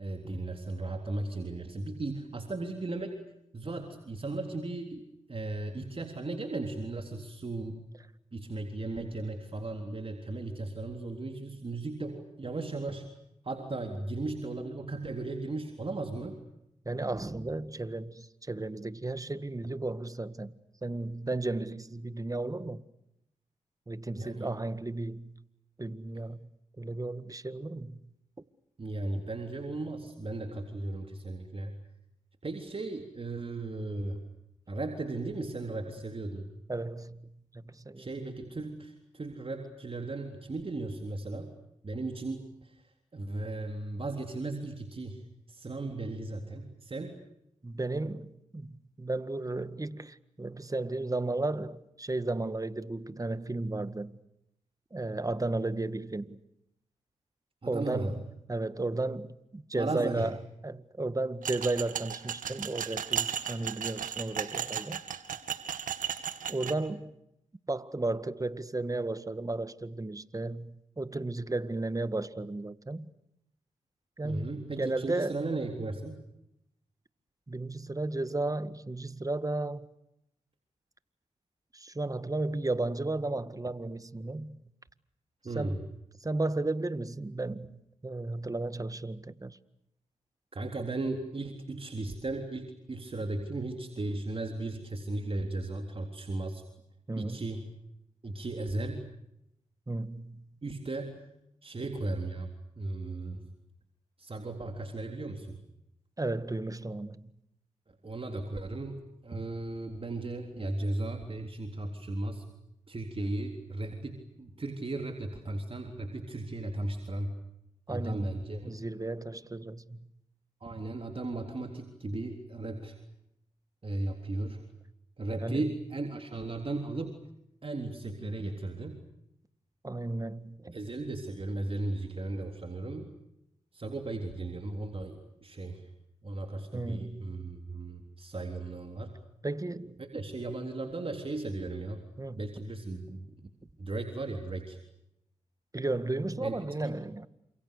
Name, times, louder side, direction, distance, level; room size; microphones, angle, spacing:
voice 1, 0.0-3.2 3.5-7.8 8.3-13.1 13.4-16.4 24.1-24.5 28.8-31.8 32.4-34.2 34.7-36.5 38.0-41.5 41.8-42.8 43.1-45.2 45.5-47.2 57.6-58.2 59.7-60.3 74.2-76.2 85.4-85.8 90.5-96.6 97.2-97.7 98.2-99.1 100.6-101.2 101.6-102.5 102.8-103.4 104.2-105.6 107.9-112.4 112.9-117.4 117.9-118.8 120.6-123.0 123.8-124.6 125.2-127.3 127.6-129.0 130.7-133.1 133.7-135.9 136.2-139.2 140.1-142.0 142.3-143.4 143.8-144.8 146.4-147.0, right 2 dB, 45° right, 3.7 m, -36 dB
voice 2, 16.9-20.5 20.8-22.8 23.9-25.4 25.8-26.5 26.8-28.0 36.7-38.3 47.6-54.1 54.9-56.4 57.7-58.2 58.5-60.4 60.6-65.0 66.5-67.2 67.7-73.1 74.2-75.4 77.5-79.9 81.7-84.6 85.6-85.9 86.2-89.6 97.1-97.4 99.9-100.5 106.2-107.3 117.9-120.1 125.4-125.7 129.8-130.7 136.7-137.5 139.4-140.0 142.2-142.4 145.7-147.3, right 2 dB, 25° right, 1.9 m, -34 dB
sound 1, 61.4-66.7, right 8 dB, 90° right, 2.2 m, -35 dB
30.0 x 27.5 x 6.8 m
cardioid pair, 50°, 13 cm